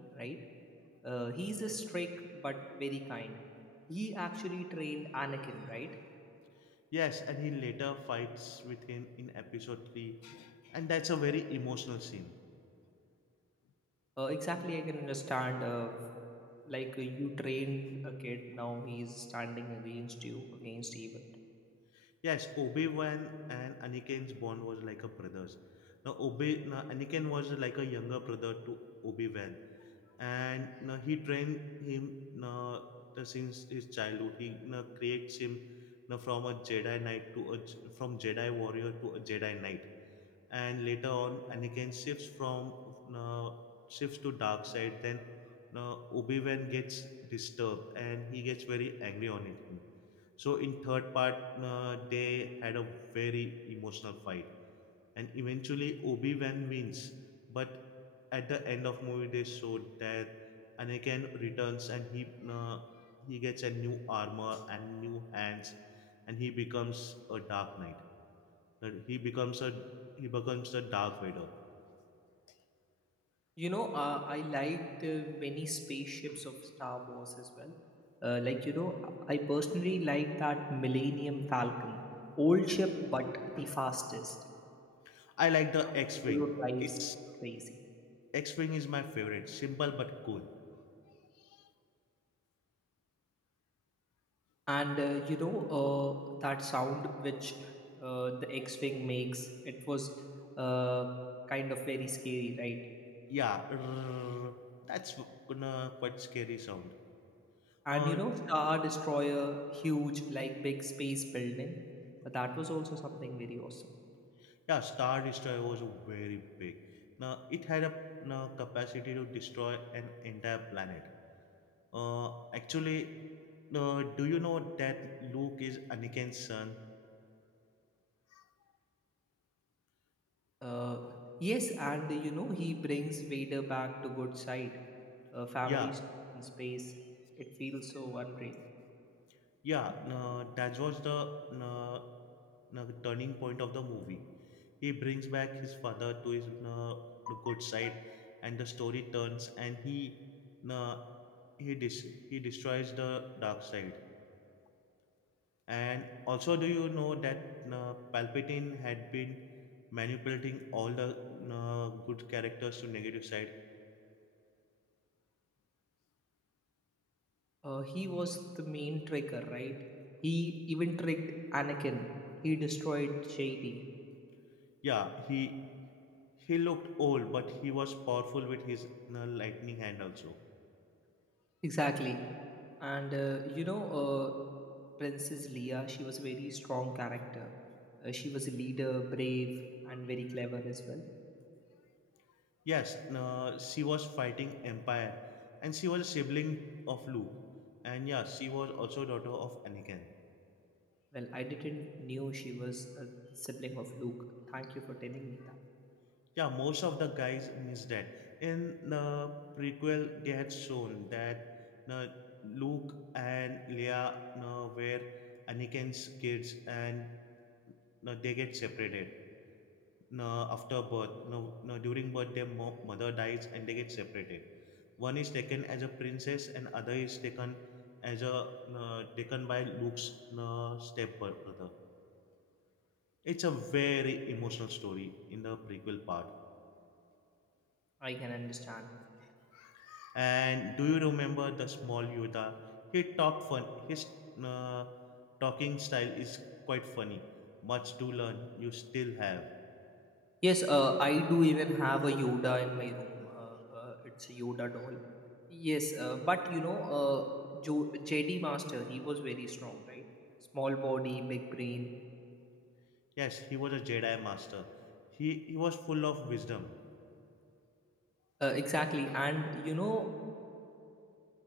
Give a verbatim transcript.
right? Uh, he's a strict but very kind. He actually trained Anakin, right? Yes, and he later fights with him in episode three, and that's a very emotional scene. Uh, exactly, I can understand. Uh, like uh, you trained a kid, now he's standing against you, against evil. Yes, Obi-Wan and Anakin's bond was like a brothers. Now, Obi, now Anakin was like a younger brother to Obi-Wan, and now he trained him now, the- since his childhood. He now, creates him now, from a Jedi Knight to a J- from Jedi warrior to a Jedi Knight, and later on, Anakin shifts from uh, shifts to dark side. Then uh, Obi-Wan gets disturbed and he gets very angry on him. So in third part, uh, they had a very emotional fight, and eventually Obi-Wan wins. But at the end of movie, they showed that Anakin returns and he uh, he gets a new armor and new hands, and he becomes a Dark Knight. Uh, He becomes a he becomes the Dark Vader. You know, uh, I liked uh, many spaceships of Star Wars as well. Uh, like, you know, I personally like that Millennium Falcon. Old ship, but the fastest. I like the Solo X-wing. drives It's crazy. X-wing is my favorite. Simple but cool. And, uh, you know, uh, that sound which uh, the X Wing makes, it was uh, kind of very scary, right? Yeah, rrrr, that's gonna quite scary sound. And, you Uh, know, Star Destroyer, huge, like big space building. That was also something very awesome. Yeah, Star Destroyer was very big. Now it had a now, capacity to destroy an entire planet. Uh, actually, uh, do you know that Luke is Anakin's son? Uh, yes, and you know, he brings Vader back to good side. Uh, family Yeah, stuck in space. It feels so unreal. yeah. No, that was the no, no, turning point of the movie. He brings back his father to his no, the good side, and the story turns, and he no, he dis- he destroys the dark side. And also, do you know that uh, Palpatine had been manipulating all the uh, good characters to negative side? Uh, he was the main trigger, right? He even tricked Anakin. He destroyed J D. Yeah, he he looked old, but he was powerful with his uh, lightning hand also. Exactly. And uh, you know, uh, Princess Leia, she was a very strong character. Uh, she was a leader, brave, and very clever as well. Yes, uh, she was fighting Empire, and she was a sibling of Luke, and yeah, she was also daughter of Anakin. Well, I didn't knew she was a sibling of Luke. Thank you for telling me that. Yeah, most of the guys miss that. In the prequel, they had shown that uh, Luke and Leia uh, were Anakin's kids, and uh, they get separated uh, after birth. No, no, during birth, their mo- mother dies, and they get separated. One is taken as a princess, and other is taken as a uh, taken by Luke's uh, step brother. It's a very emotional story in the prequel part. I can understand. And do you remember the small Yoda? He talked fun. His uh, talking style is quite funny. Much to learn. You still have. Yes, uh, I do even have a Yoda in my room. Uh, uh, it's a Yoda doll. Yes, uh, but you know, uh, jo- J D Master, he was very strong, right? Small body, big brain. Yes, he was a Jedi master. He he was full of wisdom. Uh, exactly. And you know,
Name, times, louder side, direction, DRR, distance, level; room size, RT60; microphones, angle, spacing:
voice 1, 1.0-2.1 2.3-3.4 3.9-5.9 14.2-16.0 16.7-21.2 73.6-76.5 76.8-77.7 78.2-78.9 79.3-82.0 82.4-84.4 86.3-87.0 87.4-87.8 94.7-96.1 96.4-100.1 100.6-101.1 101.5-102.8 107.9-111.8 112.2-113.8 130.6-131.1 131.4-134.7 135.3-135.9 136.3-136.9 137.4-138.6 167.6-169.7 170.2-171.3 171.5-172.1 172.4-173.8 181.6-182.2 182.8-184.3 185.0-187.5 188.0-189.5 189.8-191.0 201.1-203.1 203.4-204.1 204.5-205.6 238.0-238.9 250.4-255.0 255.5-257.2 257.5-260.0 260.5-261.9 268.4-270.1, equal, ahead, 2 dB, 0.4 m, -36 dB
voice 2, 6.9-12.3 22.2-25.5 26.0-28.8 29.0-29.6 30.2-32.8 33.2-35.6 36.1-39.8 40.5-42.8 43.1-43.6 43.9-45.3 45.7-49.8 50.4-54.5 55.2-57.1 57.5-57.8 58.3-60.3 60.8-62.8 63.2-65.7 66.3-68.0 68.8-69.8 70.2-71.5 76.3-76.4 85.1-86.5 86.8-87.1 88.3-90.5 103.3-104.6 104.9-107.0 107.9-108.2 114.7-116.8 117.2-121.0 121.9-123.1 123.7-126.8 135.7-135.9 139.6-142.1 142.7-144.2 144.8-148.0 148.4-150.2 150.6-151.0 151.6-154.0 155.7-159.4 159.9-163.5 174.8-175.6 176.4-180.4 192.7-195.2 195.6-197.4 197.8-200.1 206.4-208.1 208.4-211.4 211.9-212.1 212.4-215.1 215.5-217.1 218.0-219.1 220.1-224.4 225.0-227.6 228.0-231.7 233.2-236.3 239.5-242.6 242.9-244.1 244.4-244.9 245.4-246.4 246.7-247.3 247.6-249.5 263.2-264.7 265.2-266.7, left 8 dB, 80° left, 14 dB, 0.3 m, -37 dB
8.5 x 5.1 x 6.8 m, 2.7 s
head